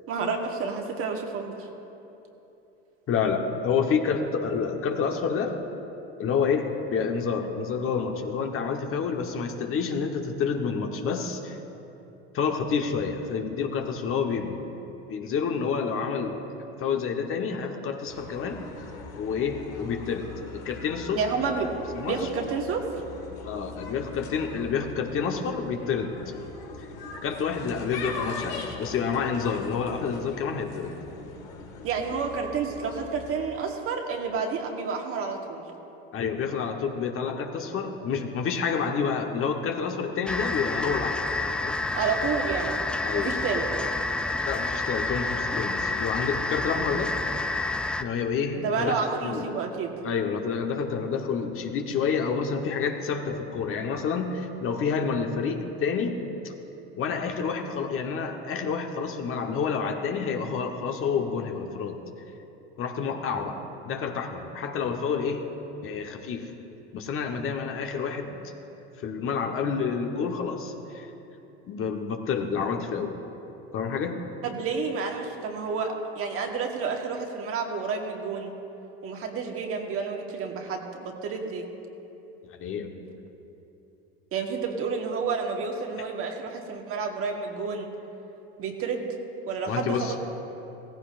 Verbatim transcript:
ما اعرفش، انا حسيتها بشوف اخضر. لا لا، هو في كارت، الكارت الاصفر ده اللي هو ايه، بيبقى انذار، انذار جوه الماتش، اللي هو انت عملت فاول بس ما يستدعيش ان انت تطرد من الماتش، بس فاول خطير شويه فبيديله كارت اصفر، اللي هو بي... بينذره ان هو لو عمل فاول زي ده تاني هياخد كارت اصفر كمان، وايه وبيطرد الكارتين يعني الصفر هما بي... في بياخد الماتش. كارتين صفر؟ اه اللي بياخد كارتين، اللي بياخد كارتين اصفر بيطرد، كارت واحد لا بيفضل في الماتش عادي، بس يبقى معاه انذار، اللي هو لو اخد انذار كمان هيطرد. يعني هو كارتين، لو خد كارتين اصفر اللي بعديه بيبقى احمر على طول؟ ايوه بياخد على طول، بيطلع كارت اصفر، مش مفيش حاجه بعديه بقى، اللي هو الكارت الاصفر التاني ده بيبقى هو الاحمر على طول يعني؟ مفيش تالت؟ لا مفيش تالت، هو مفيش تالت، لو عندك الكارت الاحمر ده لو هيبقى ايه، ده بقى لو عاوز يسيبه اكيد. ايوه لو دخل تدخل شديد شويه، او مثلا في حاجات ثابته في الكوره، يعني مثلا لو في هجمه للفريق الثاني وانا اخر واحد خلاص، يعني انا اخر واحد خلاص في الملعب، اللي هو لو عداني هيبقى خلاص هو الجون هيبقى انفراد، رحت موقعه بقى، ده كارت احمر حتى لو الفاول ايه آه خفيف، بس انا ما دام انا اخر واحد في الملعب قبل الجول خلاص ب- بطرد لو عملت فاول، فاهم حاجه؟ طب ليه؟ ما انا مش، طب ما هو يعني انا دلوقتي لو اخر واحد في الملعب وقريب من الجون ومحدش جه جنبي وانا ما جيتش جنب حد، بطرد ليه؟ يعني ايه؟ يعني مش انت بتقول ان هو لما بيوصل ان هو يبقى اخر واحد في الملعب قريب من الجون بيطرد، ولا لو هو انت حد بص، خبط؟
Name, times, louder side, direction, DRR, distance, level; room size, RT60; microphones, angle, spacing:
voice 1, 0.1-1.7 21.1-21.7 22.1-22.8 31.8-35.6 41.9-42.8 43.1-43.7 48.5-49.9 74.4-78.5 79.0-81.7 84.3-87.9 88.6-89.1 89.5-90.2, right 5 dB, 45° right, 2 dB, 1.6 m, -30 dB
voice 2, 3.1-5.5 6.2-11.6 12.3-14.6 15.1-16.4 16.8-18.6 19.2-20.3 20.5-21.2 21.9-22.3 23.4-26.1 27.2-30.9 36.1-41.8 43.0-43.4 44.4-47.1 48.0-49.5 50.0-56.5 57.0-62.0 62.8-63.6 63.8-65.4 65.8-66.5 66.9-68.4 69.0-71.1 71.7-73.2 73.7-74.2 82.6-82.9 89.7-90.1, left 6 dB, 45° left, 3 dB, 1.3 m, -29 dB
sound 1, 18.0-33.4, left 4 dB, 70° left, 2.0 m, -41 dB
sound 2, 40.3-48.0, left 3 dB, 5° left, 0.4 m, -29 dB
16.5 x 15.0 x 2.6 m, 3.0 s
hypercardioid pair, 85°, 31 cm